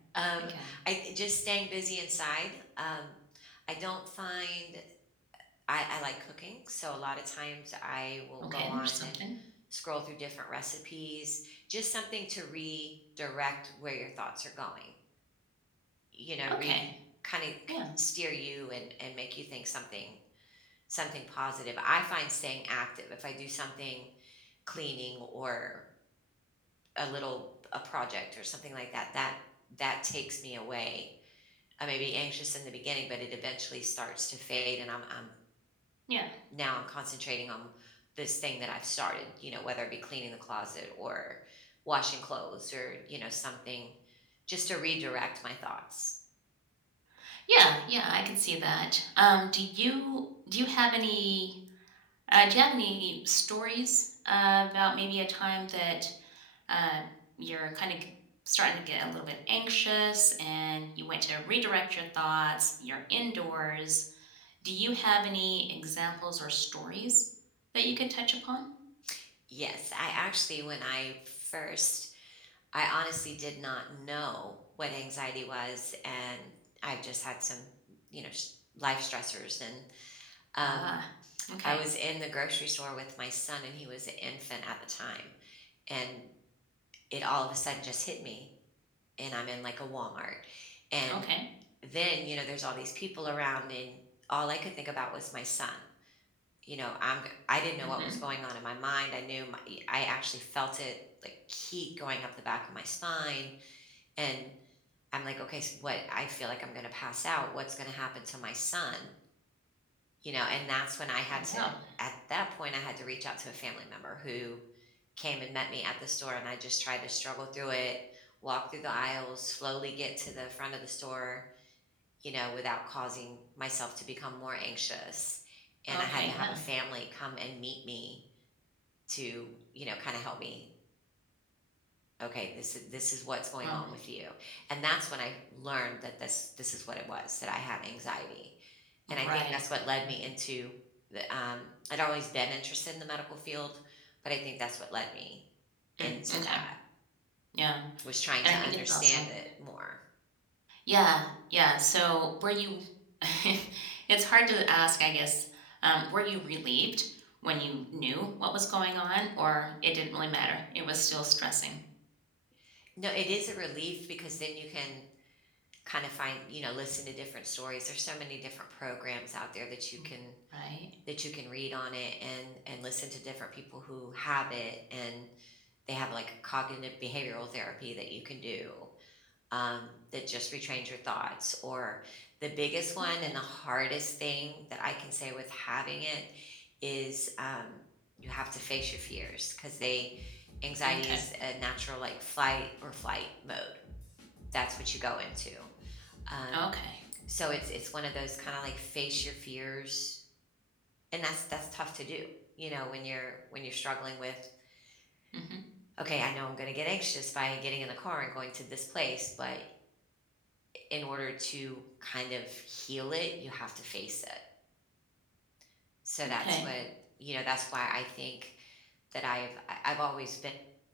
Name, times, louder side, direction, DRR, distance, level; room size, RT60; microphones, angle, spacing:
voice 1, 0.1-4.8 5.7-14.8 16.2-16.9 17.2-20.1 20.5-25.8 27.0-27.4 27.8-29.3 29.8-35.3 36.5-44.2 44.5-46.1 69.0-76.5 76.8-77.7 78.1-78.5 78.8-80.9 81.4-86.3 87.1-88.5 89.2-91.3 91.8-94.0 94.3-95.8 96.6-100.9 101.2-104.5 105.1-109.1 110.2-111.7 112.0-114.6 115.2-121.7 122.2-128.2 129.1-130.6 132.2-140.7 141.1-145.4 146.0-146.7 148.0-150.0 162.6-165.0 165.9-170.7 171.1-175.6 175.9-179.2 179.5-187.8 188.2-193.7 194.5-196.7 197.3-200.2 201.1-202.2 202.6-204.4 204.7-205.0 206.0-209.6 210.9-214.4 216.1-216.9 217.2-220.5, left 1 dB, 5° left, 1 dB, 0.3 m, -38 dB
voice 2, 8.5-9.3 16.6-16.9 17.7-17.9 36.1-36.4 47.2-50.2 50.5-51.6 52.3-57.1 57.4-58.0 58.5-67.2 67.7-68.7 80.6-81.1 81.5-81.8 91.1-91.4 98.0-98.2 111.3-111.7 125.9-126.6 133.6-133.8 139.1-139.6 146.0-146.6 147.5-148.1 148.4-149.2 150.7-152.9 153.2-157.0 157.4-161.8 170.5-170.9 183.2-183.3 190.8-191.2 196.5-197.0 205.3-205.6 216.4-216.7, right 6 dB, 80° right, 4 dB, 0.6 m, -30 dB
sound 1, 188.2-189.3 189.9-190.7 191.0-192.1 192.4-193.2 193.5-193.6 193.8-197.8 198.1-198.8 199.1-199.3, equal, 85° left, 1.5 m, -49 dB
4.0 x 2.7 x 3.5 m, 0.71 s
head